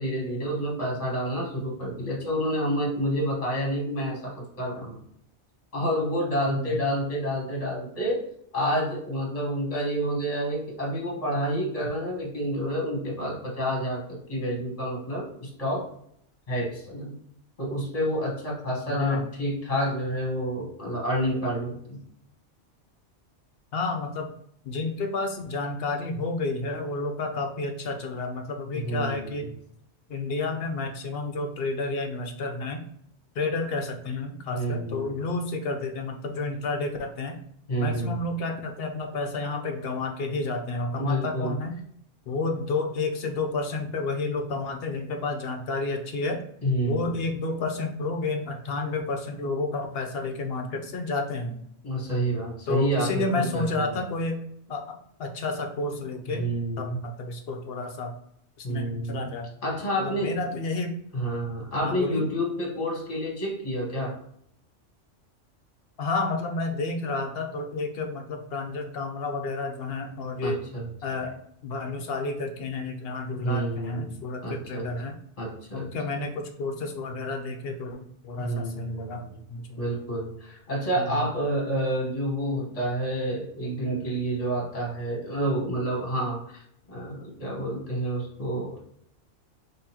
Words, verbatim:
धीरे धीरे उसमें पैसा डालना शुरू कर दिया। अच्छा, उन्होंने हमें मुझे बताया नहीं कि मैं ऐसा कुछ कर रहा हूँ। और वो डालते डालते डालते डालते आज मतलब उनका ये हो गया है कि अभी वो पढ़ाई कर रहे हैं, लेकिन जो है उनके पास पचास हजार तक की वैल्यू का मतलब स्टॉक है इस समय। तो उस पे वो अच्छा खासा जो है हाँ ठीक ठाक जो है वो मतलब अर्निंग कर लेते हैं। हाँ, मतलब जिनके पास जानकारी हो गई है वो लोग का काफी अच्छा चल रहा है। मतलब अभी क्या है कि हम्म। इंडिया में मैक्सिमम जो ट्रेडर या इन्वेस्टर हैं, ट्रेडर कह सकते हैं खासकर, तो हम्म। यूज ही कर देते हैं। मतलब जो इंट्राडे करते हैं, मैक्सिमम हम्म। लोग क्या करते हैं, अपना पैसा यहाँ पे गंवा के ही जाते हैं। और कमाता बिल्कुल। कौन है? वो दो एक से दो परसेंट पे वही लोग कमाते हैं जिनके पास जानकारी अच्छी है। वो हम्म। एक दो परसेंट लोग, अट्ठानवे परसेंट लोगों का पैसा लेके मार्केट से जाते हैं। वो सही बात, सही तो इसीलिए आपने मैं सोचा सोच रहा था है। कोई अ- अ- अच्छा सा कोर्स लेके तब हम्म। मतलब इसको थोड़ा सा इसमें चला जाए। हम्म। अच्छा, मतलब आपने मेरा तो यही। हाँ हाँ, आपने बोलिए। यूट्यूब पे कोर्स के लिए चेक किया क्या? हाँ, मतलब मैं देख रहा था तो एक मतलब प्रांजल कामरा वगैरह जो हैं, और ये अच्छा अ, अच्छा। भानुशाली करके हैं, एक यहाँ गुजरात में हैं, सूरत हम्म। के अच्छा ट्रेडर हैं। अच्छा। उनके अच्छा। मैंने कुछ कोर्सेस वगैरह देखे तो थोड़ा सा सही लगा हम्म। मुझे। बिल्कुल। अच्छा, आप अ, अ, जो वो होता है एक दिन के लिए जो आता है अ, मतलब हाँ, अ, क्या बोलते हैं उसको,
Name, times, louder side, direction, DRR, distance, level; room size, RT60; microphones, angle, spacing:
voice 1, 0.0-5.0 5.7-8.2 8.5-15.8 16.5-17.1 17.6-22.0 28.7-29.5 34.5-35.1 37.7-38.2 41.0-41.6 46.6-47.2 51.8-53.9 56.3-57.0 58.6-59.3 59.6-60.4 61.1-64.1 70.4-71.2 73.3-74.1 74.4-74.9 75.4-76.2 78.4-79.4 79.8-86.6 86.9-88.8, right 1 dB, 30° left, -2 dB, 1.4 m, -29 dB
voice 2, 18.9-19.2 23.7-24.3 24.6-29.5 30.1-32.8 33.3-37.4 37.8-41.7 42.3-46.4 46.8-51.6 52.7-54.4 54.7-56.4 56.8-58.1 58.6-59.5 60.0-61.0 61.8-62.2 66.0-70.6 71.0-75.2 75.7-79.2 79.5-79.6 81.0-81.2, left 3 dB, 60° left, 4 dB, 0.9 m, -30 dB
3.8 x 3.5 x 2.9 m, 0.69 s
omnidirectional pair, 1.2 m